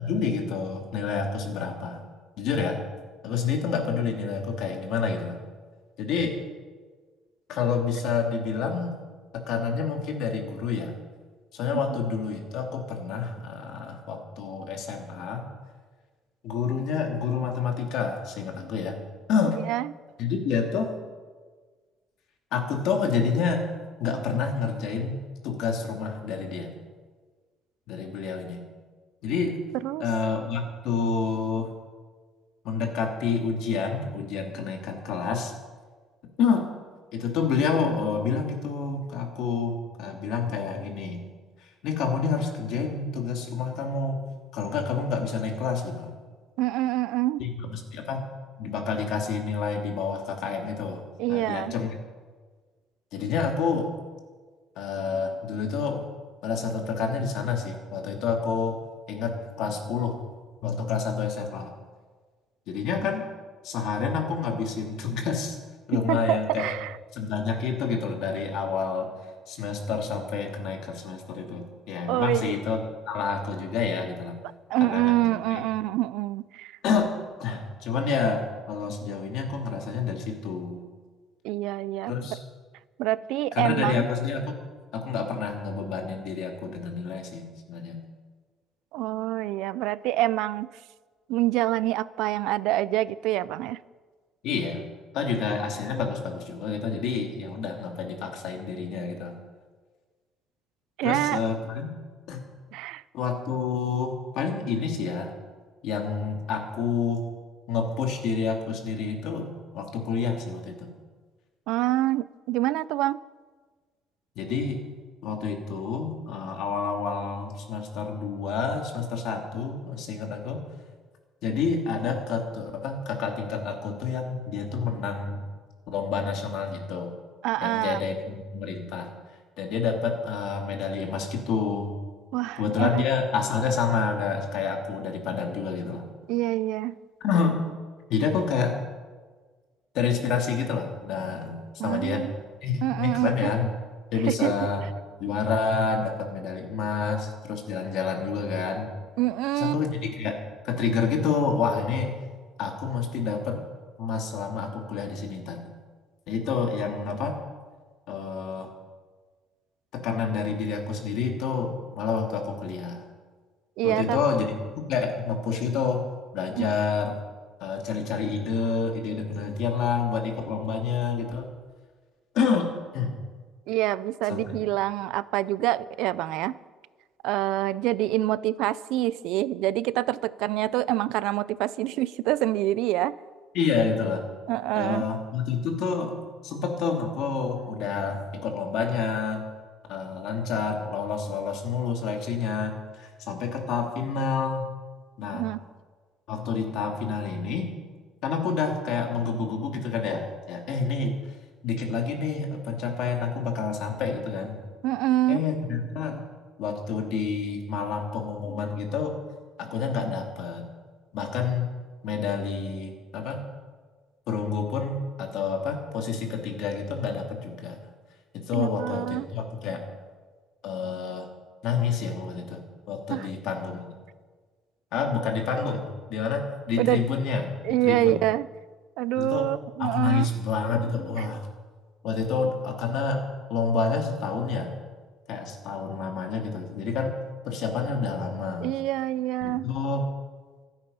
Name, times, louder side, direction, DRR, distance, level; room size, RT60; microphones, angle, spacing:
voice 1, 0.0-2.0 2.4-2.8 3.2-5.4 6.0-6.4 7.5-8.9 9.3-10.9 11.5-15.5 16.4-19.0 19.3-19.6 20.2-20.9 22.5-23.6 24.0-25.2 25.4-26.7 27.9-28.6 29.2-29.6 30.0-31.7 32.6-35.5 36.4-36.7 37.1-41.2 41.8-44.2 44.5-46.1 47.4-48.2 48.6-51.9 53.1-53.9 54.8-56.0 56.4-58.8 59.1-60.3 60.6-61.7 62.7-63.3 63.6-65.6 65.9-66.8 67.1-69.1 69.5-72.8 73.1-74.4 74.8-75.6 76.8-80.8 82.1-82.4 83.5-84.7 84.9-88.0 94.4-94.9 95.1-99.4 101.0-101.9 102.3-102.4 103.1-105.3 105.8-107.2 107.7-110.9 114.4-114.8 115.2-120.6 121.4-125.5 125.9-127.1 127.6-129.1 129.6-131.9 132.6-136.0 137.2-137.7 138.1-138.7 139.9-142.3 142.6-143.7 144.1-144.8 145.2-148.9 149.6-150.4 150.6-152.1 152.6-153.6 154.0-155.7 156.3-157.4 158.1-158.7 159.9-163.0 163.8-164.5 164.9-166.0 166.3-167.2 167.6-171.5 172.3-173.2 174.3-174.6 183.5-184.2 184.7-189.4 189.9-194.7 195.2-195.5 196.3-197.7 198.2-201.2 201.6-204.6 205.3-206.2 206.6-209.2 209.6-210.7 211.1-211.7 212.0-213.4 214.3-217.8 218.3-219.8 220.6-221.3 221.6-223.9 224.9-228.2 229.1-229.5 229.8-231.5 232.0-234.7 235.3-237.2 237.4-238.7 239.4-240.1, left 5 dB, 65° left, 3 dB, 2.7 m, -28 dB
voice 2, 46.6-47.4 51.2-51.7 66.1-67.0 72.1-72.6 74.7-76.7 81.4-82.3 83.0-84.1 88.9-90.7 91.3-93.8 101.0-101.4 102.7-103.0 111.7-113.2 127.4-128.0 132.3-133.0 136.3-137.0 141.8-142.3 142.8-143.5 144.3-144.5 149.2-149.8 163.8-164.2 166.6-166.7 173.7-176.5 177.2-183.1 184.5-185.0 195.3-195.6 204.8-205.4 218.5-219.3 223.1-223.3 226.8-227.0 227.6-228.5 229.0-230.3 238.6-239.6, right 16 dB, 90° right, 19 dB, 0.5 m, -26 dB
26.0 x 9.0 x 5.6 m, 1.4 s
cardioid pair, 175°, 0 cm